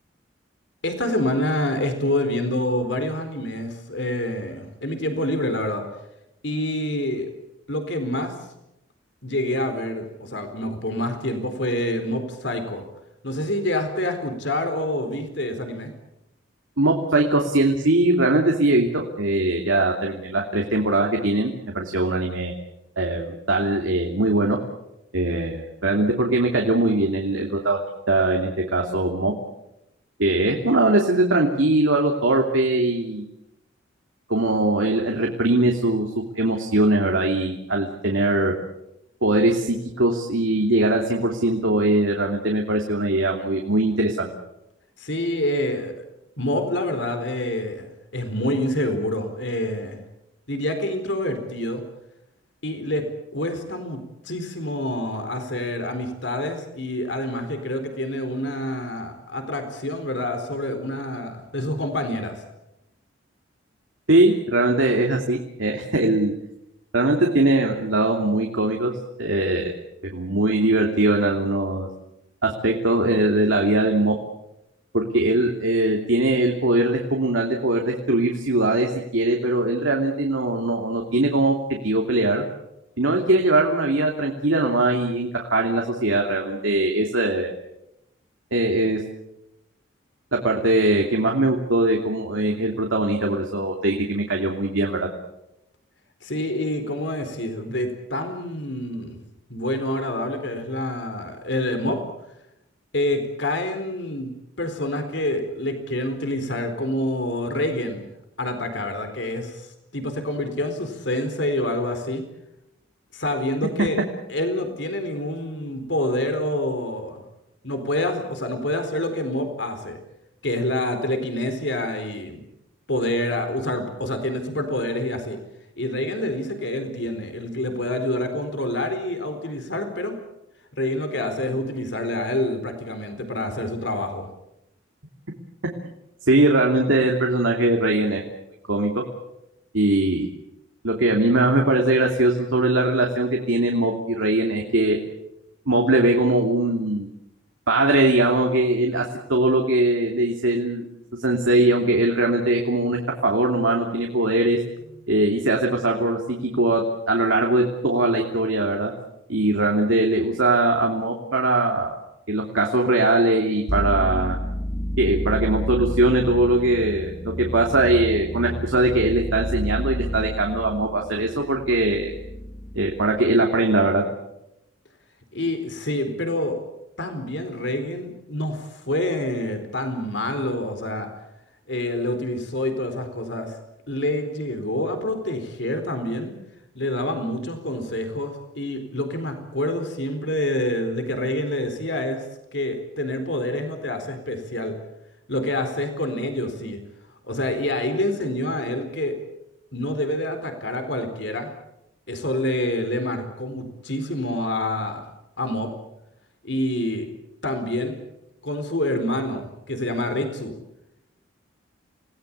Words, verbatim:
Esta semana estuve viendo varios animes eh, en mi tiempo libre, la verdad. Y lo que más llegué a ver, o sea, me ocupó más tiempo fue Mob Psycho. No sé si llegaste a escuchar o viste ese anime. Mob Psycho cien sí, realmente sí he visto. Eh, ya terminé las tres temporadas que tienen. Me pareció un anime eh, tal eh, muy bueno. Eh, realmente porque me cayó muy bien el, el protagonista, en este caso Mob, que es un adolescente tranquilo, algo torpe y como él, él reprime su- sus emociones, ¿verdad? Y al tener poderes psíquicos y llegar al cien por ciento, eh, realmente me pareció una idea muy, muy interesante. Sí, eh, Mob, la verdad, eh, es muy inseguro. Eh, diría que introvertido. Y le cuesta muchísimo hacer amistades y además que creo que tiene una atracción, ¿verdad?, sobre una de sus compañeras. Sí, realmente es así. Eh, el- realmente tiene lados muy cómicos, eh, es muy divertido en algunos aspectos eh, de la vida de Mo, porque él eh, tiene el poder descomunal de poder destruir ciudades si quiere, pero él realmente no, no, no tiene como objetivo pelear, sino él quiere llevar una vida tranquila nomás y encajar en la sociedad. Realmente esa eh, es la parte que más me gustó de cómo es el protagonista, por eso te dije que me cayó muy bien, ¿verdad? Sí, y como decís, de tan bueno, agradable que es la, el mob, eh, caen personas que le quieren utilizar como Reigen Arataka, ¿verdad? Que es, tipo, se convirtió en su sensei o algo así, sabiendo que él no tiene ningún poder o no puede, o sea, no puede hacer lo que Mob hace, que es la telequinesia y poder usar, o sea, tiene superpoderes y así. Y Reagan le dice que él tiene, él le puede ayudar a controlar y a utilizar, pero Reagan lo que hace es utilizarle a él prácticamente para hacer su trabajo. Sí, realmente el personaje de Reagan es muy cómico y lo que a mí más me parece gracioso sobre la relación que tienen Mob y Reagan es que Mob le ve como un padre, digamos, que él hace todo lo que le dice el, su sensei, aunque él realmente es como un estafador nomás, no tiene poderes, eh, y se hace pasar por psíquico a, a lo largo de toda la historia, ¿verdad? Y realmente le usa a Mob para en los casos reales y para que, para que no solucione todo lo que, lo que pasa, eh, con la excusa de que él le está enseñando y le está dejando a Mob hacer eso porque, eh, para que él aprenda, ¿verdad? Y sí, pero también Reagan no fue tan malo, o sea, eh, le utilizó y todas esas cosas. Le llegó a proteger también, le daba muchos consejos y lo que me acuerdo siempre de, de que Reagan le decía es que tener poderes no te hace especial, lo que haces con ellos sí. O sea, y ahí le enseñó a él que no debe de atacar a cualquiera. Eso le, le marcó muchísimo a, a Mob. Y también con su hermano, que se llama Ritsu.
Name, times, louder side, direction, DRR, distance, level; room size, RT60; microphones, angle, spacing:
voice 1, 0.8-5.8 6.4-7.3 7.7-8.3 9.2-12.8 13.2-15.9 45.0-46.0 46.4-50.0 50.5-51.8 52.6-53.1 53.3-62.4 96.2-99.2 99.5-102.0 102.9-108.0 108.4-109.7 109.9-112.2 113.1-114.0 114.3-117.2 117.6-120.0 120.4-122.4 122.9-125.4 125.8-130.2 130.8-134.3 175.3-176.6 177.0-181.1 181.7-183.6 183.9-186.3 186.7-192.2 192.5-194.8 195.3-196.8 197.2-199.2 199.7-201.5 202.1-205.1 205.4-205.7 206.4-207.1 207.4-208.0 208.4-210.5, left 1 dB, 65° left, 7 dB, 4.2 m, -27 dB
voice 2, 16.8-22.5 23.0-24.6 25.1-27.8 28.1-29.3 30.2-33.3 34.3-36.1 36.4-38.5 39.2-44.3 64.1-66.3 66.9-68.9 69.2-69.7 70.1-71.9 72.4-74.2 74.9-81.6 81.8-82.4 83.0-87.5 88.5-89.0 90.3-95.0 136.3-138.2 138.7-139.0 139.7-140.3 140.8-145.0 145.7-147.1 147.7-150.8 151.2-154.6 155.1-158.9 159.3-162.0 162.3-164.4 165.0-172.1 172.7-174.0, right 2 dB, 85° right, 1 dB, 2.9 m, -21 dB
sound 1, 163.7-173.3, equal, 15° left, 1.4 m, -30 dB
28.5 x 18.5 x 8.7 m, 0.86 s
head